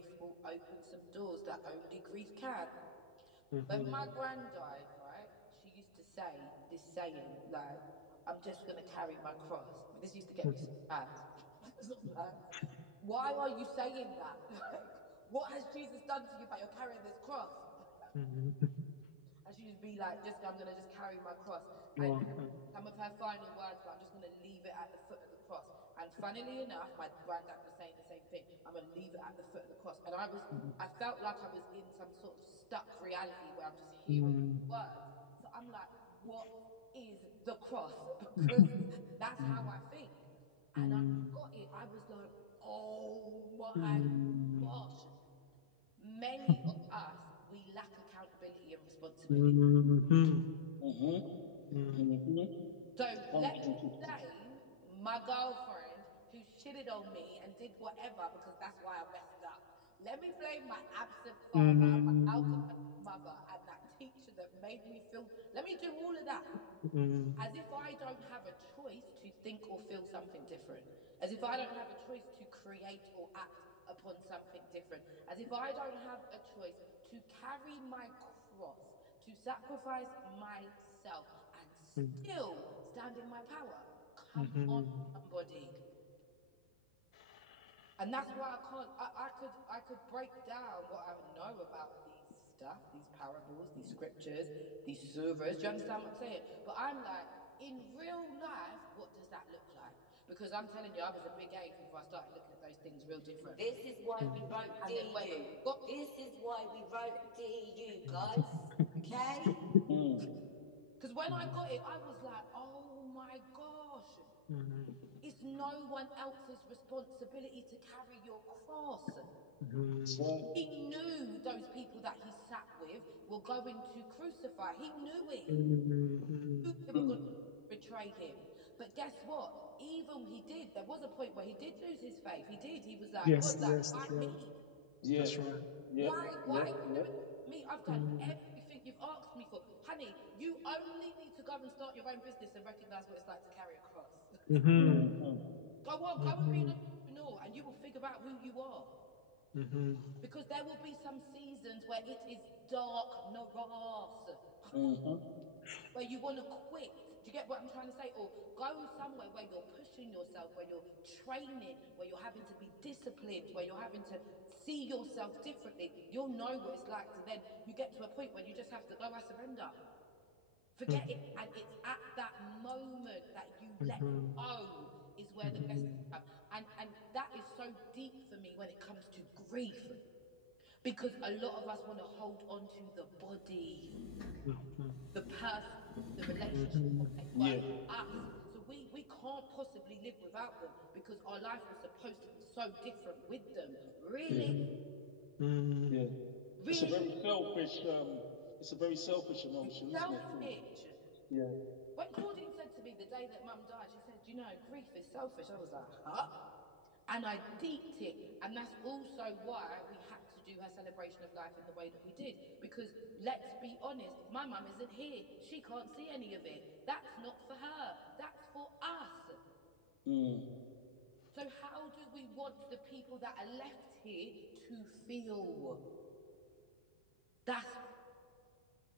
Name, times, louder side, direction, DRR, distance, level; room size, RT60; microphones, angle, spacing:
voice 1, 0.0-2.7 3.3-3.4 3.7-7.8 8.3-11.1 11.5-12.7 13.0-14.9 15.3-17.5 17.8-18.1 19.4-21.6 22.0-22.2 22.7-25.6 26.0-30.4 30.8-34.3 34.7-35.0 35.5-35.8 36.2-36.4 36.9-38.6 39.2-40.2 40.7-41.0 41.3-42.3 42.6-44.0 44.6-45.1 46.0-46.6 46.9-49.5 53.0-53.5 54.1-59.6 60.0-62.0 62.3-62.4 63.0-65.3 65.5-66.4 67.4-70.8 71.2-72.2 72.5-73.5 73.9-75.0 75.3-76.7 77.0-78.7 79.2-80.7 81.0-81.2 81.5-82.6 82.9-83.8 84.2-84.8 85.2-85.7 88.0-92.2 92.6-97.3 97.6-103.6 104.8-105.3 105.6-105.7 109.1-109.2 111.0-114.2 115.2-119.2 120.5-125.5 126.6-127.2 127.7-129.5 129.8-134.5 136.0-137.1 137.5-144.1 145.8-146.7 147.1-148.8 150.2-154.9 155.9-156.9 157.2-158.3 158.6-164.2 164.5-169.7 170.8-174.0 174.4-174.9 175.2-175.8 176.1-179.9 180.6-183.9 185.1-185.6 186.2-186.8 187.4-187.5 187.9-188.1 188.5-194.5 196.6-196.9 199.9-200.9 202.0-206.3 207.1-208.1 208.4-212.3 212.6-216.6 216.9-219.4 221.3-223.7 224.0-225.8 227.5-227.8, right 2 dB, 15° right, -1 dB, 2.9 m, -47 dB
voice 2, 3.5-3.8 10.4-10.5 18.1-18.5 22.0-22.5 34.1-34.6 38.4-38.7 39.5-39.6 40.8-41.3 43.7-44.7 49.3-50.4 51.7-51.9 61.5-62.6 66.9-67.3 82.0-82.1 84.3-84.9 104.2-104.3 114.5-114.9 119.6-120.2 125.5-126.7 133.3-133.8 134.1-134.3 135.3-135.5 137.9-138.3 144.5-145.1 146.2-146.7 149.5-150.0 155.7-155.9 170.9-171.0 173.8-174.3 175.6-176.0 184.4-184.9 186.5-187.1 194.3-194.7 195.4-196.0, left 10 dB, 70° left, 7 dB, 1.0 m, -32 dB
voice 3, 50.8-51.2 51.9-52.5 53.3-53.7 109.9-110.2 120.0-120.4 126.9-127.1 135.0-135.3 135.9-136.1 136.5-137.0 144.8-145.4 154.7-155.2 187.3-187.6 194.3-194.5 195.9-196.1 196.7-198.2 198.6-200.5 201.3-201.5 220.1-220.4, left 9 dB, 50° left, 2 dB, 2.3 m, -36 dB
voice 4, 103.4-105.5 105.9-108.5 109.0-109.6, equal, 5° left, -6 dB, 3.8 m, -44 dB
sound 1, 183.4-188.4, left 3 dB, 20° left, 4.2 m, -49 dB
29.5 x 27.5 x 4.0 m, 2.4 s
supercardioid pair, 155°, 4 cm